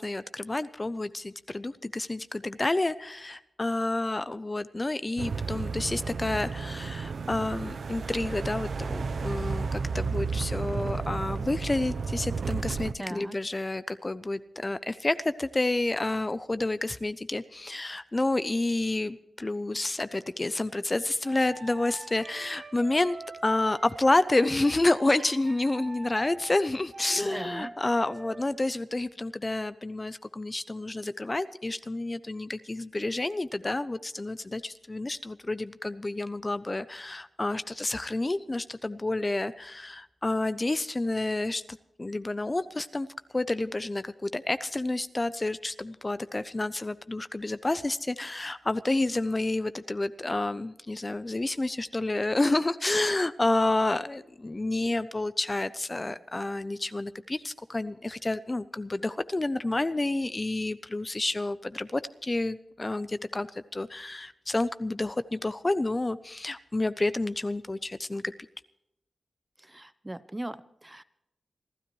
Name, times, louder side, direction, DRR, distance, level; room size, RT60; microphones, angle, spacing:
voice 1, 0.0-23.2 23.4-43.1 43.3-68.3, left 2 dB, 25° left, 14 dB, 0.5 m, -29 dB
sound 1, 5.2-12.9, right 4 dB, 70° right, 0.6 m, -32 dB
voice 2, 13.0-13.4 27.3-27.7 69.6-71.0, right 1 dB, 15° right, 14 dB, 0.7 m, -39 dB
sound 2, 21.2-28.5, right 3 dB, 45° right, 1.2 m, -45 dB
27.5 x 13.0 x 3.1 m, 0.83 s
wide cardioid pair, 110°, 0 cm